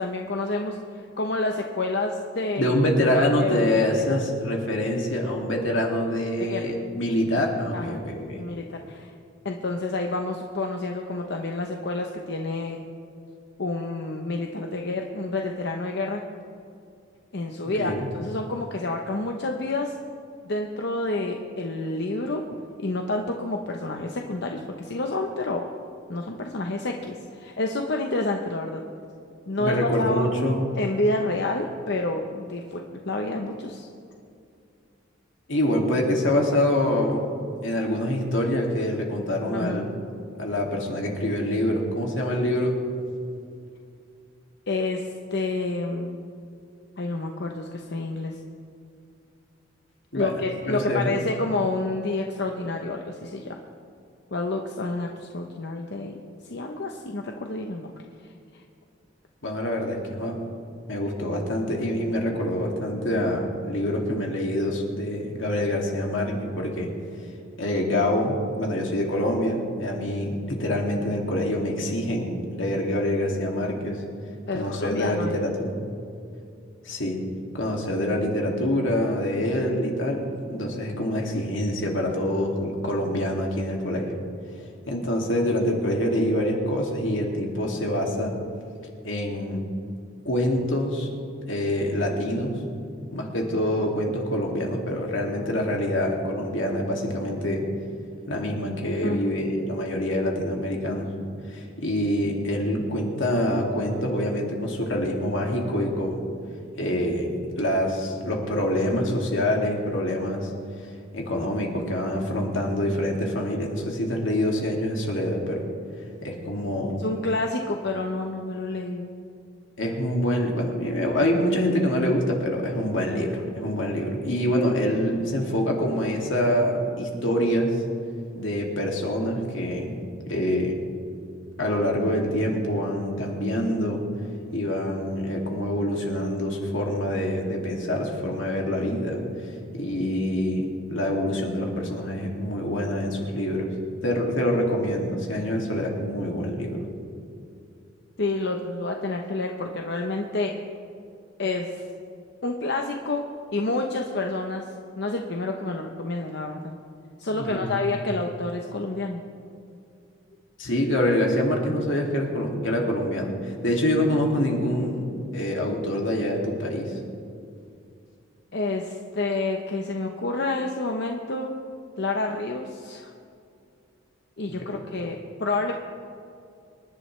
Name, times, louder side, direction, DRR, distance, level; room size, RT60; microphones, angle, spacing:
voice 1, 0.0-2.8 3.4-3.7 3.9-4.2 6.4-6.6 7.7-8.0 8.4-9.1 9.4-12.8 13.6-16.2 17.3-19.9 20.5-22.4 22.8-25.7 26.1-28.8 29.5-30.3 30.8-33.9 39.5-39.9 44.7-46.2 47.0-48.4 50.1-53.5 54.3-56.2 56.5-57.9 58.5-58.6 74.5-75.4 99.0-99.3 117.0-119.1 148.2-150.5 151.4-151.8 152.4-153.3 153.5-154.7 155.0-156.8 157.2-159.2 168.5-171.5 172.0-173.1 174.4-175.7, left 2 dB, 60° left, 2 dB, 0.9 m, -29 dB
voice 2, 2.6-8.4 17.7-18.1 29.6-30.7 35.5-37.2 37.6-39.9 40.4-42.7 50.1-50.3 50.7-51.2 59.4-60.4 60.9-66.9 67.6-74.0 74.5-75.7 76.8-77.2 77.5-84.1 84.9-88.4 89.0-89.7 90.2-91.1 91.5-92.6 93.1-97.6 98.3-101.1 101.5-106.3 106.8-110.5 111.1-115.6 116.2-117.0 119.8-127.8 128.4-129.9 130.3-130.8 131.6-134.0 134.5-139.2 139.7-143.7 144.0-146.8 157.4-157.8 160.6-165.1 165.3-167.0, left 1 dB, 80° left, 0 dB, 2.4 m, -25 dB
26.0 x 11.0 x 3.3 m, 2.4 s
head